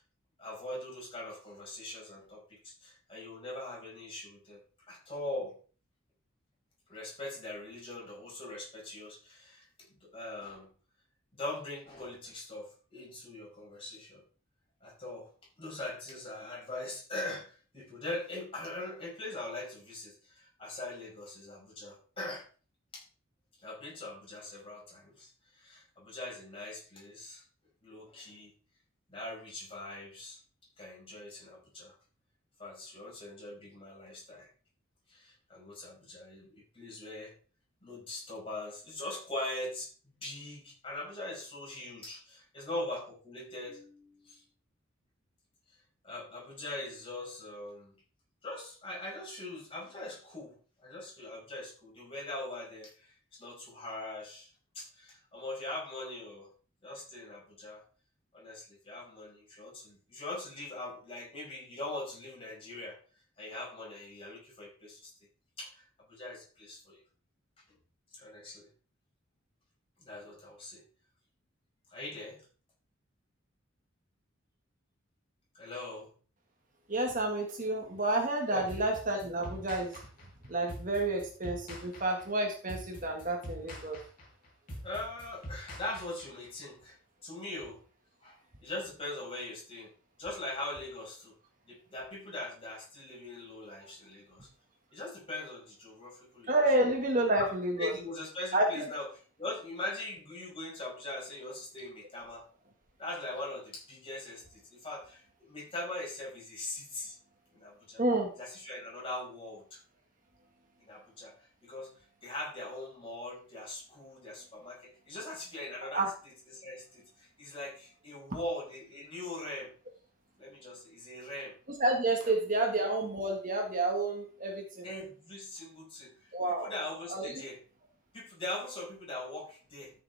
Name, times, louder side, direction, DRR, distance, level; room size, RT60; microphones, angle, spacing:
voice 1, 0.4-4.6 4.9-5.6 6.9-9.7 10.0-10.7 11.3-14.2 14.8-15.3 15.6-22.4 22.9-23.0 23.6-27.4 27.8-28.5 29.1-30.4 30.8-32.0 32.6-34.5 35.1-37.3 37.8-44.4 46.0-47.9 48.4-56.5 56.8-57.8 58.3-63.0 63.4-65.1 65.6-67.0 68.1-68.7 70.0-70.8 71.9-72.4 75.5-76.1 78.5-78.6 84.8-87.0 87.2-87.8 88.2-89.9 90.2-91.3 91.7-94.5 94.9-96.5 97.4-97.5 97.8-99.1 99.4-102.4 103.0-107.2 107.5-108.0 108.4-109.8 110.8-111.3 111.6-111.9 112.2-119.7 120.4-121.5 122.2-122.3 124.8-126.3 126.6-127.6 128.1-129.9, left 2 dB, 30° left, -4 dB, 5.5 m, -41 dB
voice 2, 76.9-79.9 80.5-84.0 96.5-97.9 98.5-98.9 108.0-108.3 115.9-116.1 121.8-124.8 126.3-126.7 127.1-127.3, right 2 dB, 40° right, 2 dB, 1.9 m, -30 dB
sound 1, 78.7-86.5, equal, 45° left, 3.1 m, -45 dB
13.5 x 7.0 x 3.6 m, 0.40 s
head